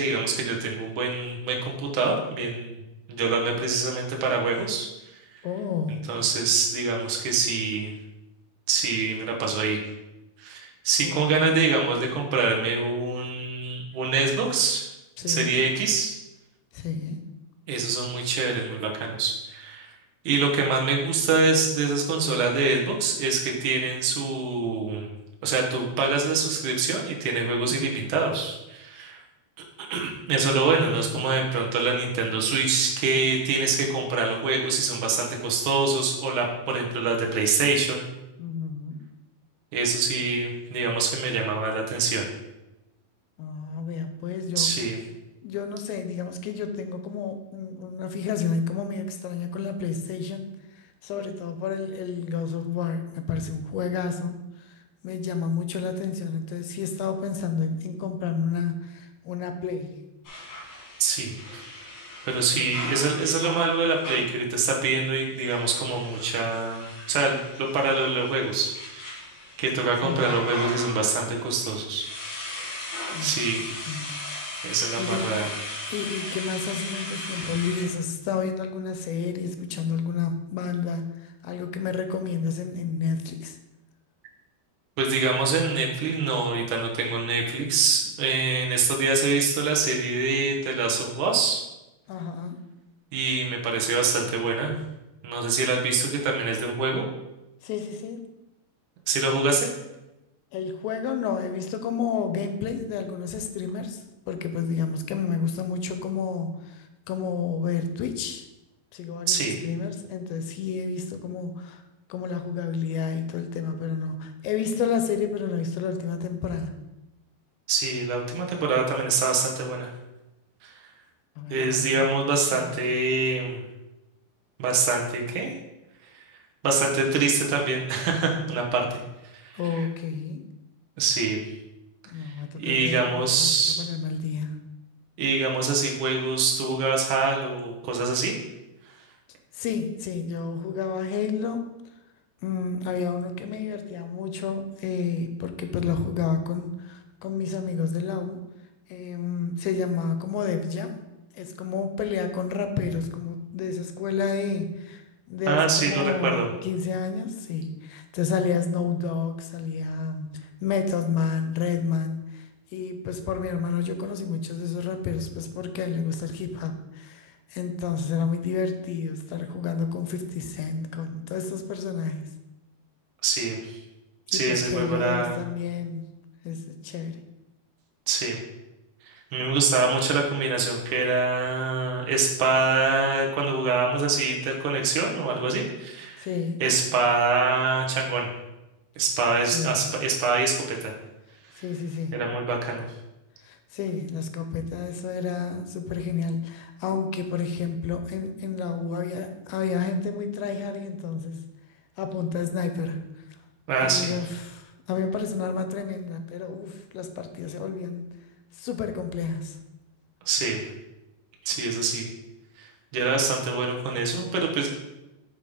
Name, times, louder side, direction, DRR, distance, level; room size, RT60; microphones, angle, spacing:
voice 1, 0.0-2.8 3.1-4.9 6.1-7.9 8.7-9.8 10.4-14.8 15.2-16.1 17.7-19.9 20.2-25.1 25.4-29.2 29.8-38.0 39.7-42.3 44.5-45.0 61.0-61.3 62.3-69.2 69.6-72.1 73.2-73.6 74.6-75.5 85.0-91.6 93.1-94.7 95.2-97.1 99.1-99.7 109.3-109.5 117.7-119.9 120.6-120.7 121.5-123.6 124.6-125.5 126.6-129.0 129.4-129.8 131.0-131.4 132.2-133.9 135.2-138.3 155.5-156.5 173.2-173.8 174.3-175.4 178.1-178.4 179.3-186.3 186.6-188.3 189.0-190.9 191.5-191.6 192.1-192.8 203.7-204.2 210.3-210.6 211.4-212.1 212.6-214.7, right 4 dB, 80° right, 0 dB, 1.7 m, -25 dB
voice 2, 5.4-6.1 11.0-11.7 15.2-15.6 16.7-17.2 27.7-28.0 30.7-31.2 38.4-39.0 43.4-44.7 45.4-50.5 51.0-54.7 55.0-60.0 62.5-63.3 70.0-70.4 73.1-73.4 73.9-74.1 75.0-75.5 75.9-83.6 92.1-92.6 97.6-98.3 100.5-108.5 108.9-111.8 112.1-116.8 121.4-122.9 129.6-130.5 132.1-133.5 133.8-134.6 139.5-141.6 142.4-148.4 148.9-151.0 151.3-155.0 155.3-162.5 162.7-172.2 174.3-176.1 176.4-177.2 186.2-186.6 189.5-189.9 191.6-192.2 193.4-201.5 202.0-203.0 203.8-208.1 208.6-209.6, left 6 dB, 80° left, 8 dB, 2.8 m, -30 dB
sound 1, 60.2-64.4 65.3-71.1 71.5-78.0, left 1 dB, 50° left, 2.9 m, -37 dB
6.6 x 5.4 x 5.0 m, 0.96 s
omnidirectional pair, 5.2 m